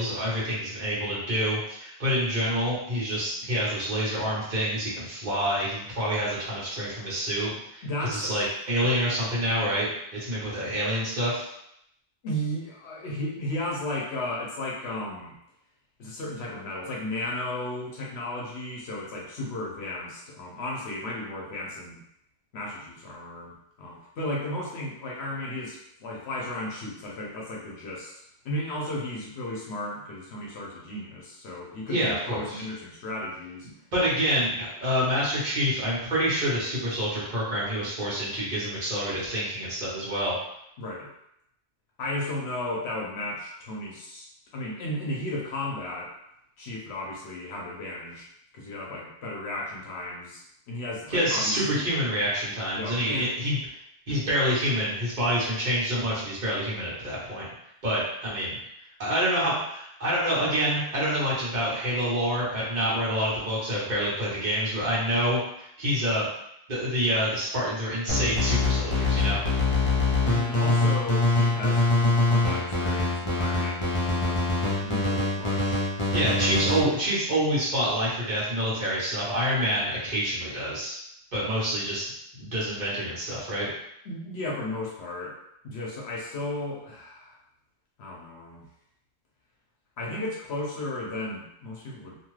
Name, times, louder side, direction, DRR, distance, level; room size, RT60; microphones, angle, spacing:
voice 1, 0.0-7.8 8.1-11.5 31.9-32.4 33.9-40.3 51.1-53.6 54.1-57.4 57.8-58.6 59.0-66.3 66.7-69.4 76.1-81.0 81.3-83.7, equal, 45° right, -8 dB, 1.2 m, -27 dB
voice 2, 7.8-8.5 8.8-8.9 12.2-15.3 16.0-22.0 22.5-28.1 28.4-33.7 40.8-41.1 42.0-46.1 46.6-48.3 48.5-51.9 52.7-53.4 54.1-54.2 70.2-74.4 74.8-76.2 84.0-85.4 85.6-87.4 88.0-88.6 90.0-92.2, left 1 dB, 80° left, -3 dB, 0.9 m, -34 dB
sound 1, 68.1-76.8, left 2 dB, 35° left, 0.7 m, -24 dB
2.7 x 2.3 x 3.1 m, 0.76 s
omnidirectional pair, 1.1 m